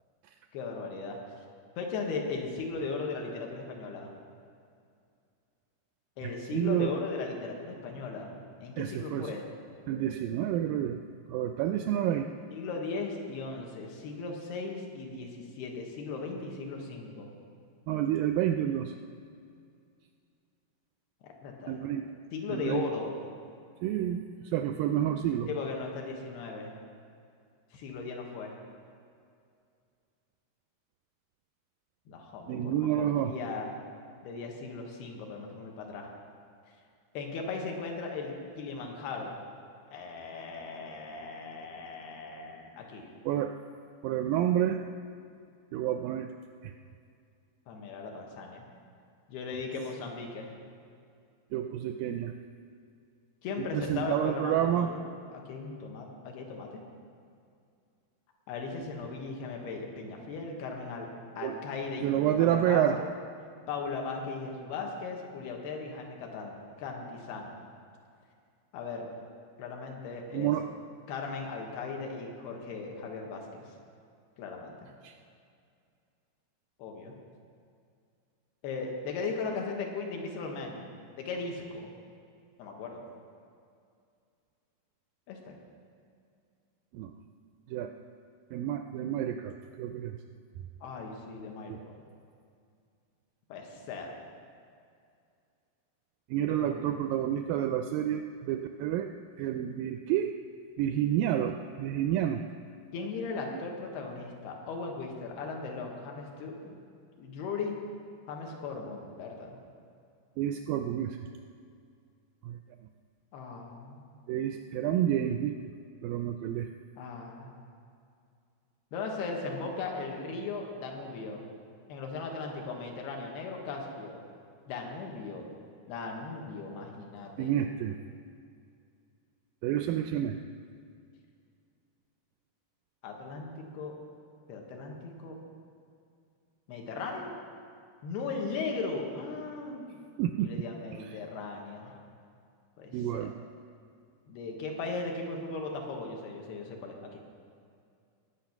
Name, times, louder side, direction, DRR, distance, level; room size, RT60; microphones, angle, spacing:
voice 1, 0.5-1.2 1.8-4.1 6.2-8.3 8.6-9.5 12.5-17.3 21.2-21.9 22.3-23.2 25.5-26.7 27.7-28.5 32.1-33.7 34.2-36.1 37.2-39.4 39.9-43.1 47.7-48.7 49.3-50.5 53.4-56.8 58.5-61.1 61.4-63.1 63.7-67.6 68.7-69.1 69.6-70.5 71.1-73.7 74.4-74.9 76.8-77.1 78.6-80.9 81.2-81.9 82.6-83.0 85.3-85.6 90.8-91.9 93.5-94.1 96.5-97.1 102.9-106.8 107.2-107.8 108.3-109.6 113.3-114.1 117.0-117.5 118.9-121.4 121.9-124.2 124.7-125.5 125.9-127.5 133.0-133.9 134.5-135.4 136.7-137.3 138.0-140.0 140.4-142.0 142.8-143.3 144.3-147.2, left 4 dB, 85° left, 1 dB, 3.5 m, -37 dB
voice 2, 6.2-6.9 8.8-9.3 9.9-11.0 11.3-12.3 17.9-18.9 21.7-22.1 22.5-22.9 23.8-25.5 32.5-33.3 43.3-43.5 44.0-44.8 45.7-46.3 46.6-46.7 51.5-52.3 53.6-54.9 61.4-61.6 62.0-63.0 70.3-70.6 75.0-75.1 86.9-87.1 87.7-87.9 88.5-90.2 96.3-99.1 99.4-100.3 100.8-102.4 103.5-103.6 110.4-111.3 112.5-112.6 114.3-115.6 116.0-116.7 127.4-128.0 129.6-130.4 140.2-140.5 142.9-143.3, right 11 dB, 85° right, 6 dB, 2.0 m, -29 dB
19.5 x 8.2 x 5.9 m, 2.3 s
omnidirectional pair, 4.5 m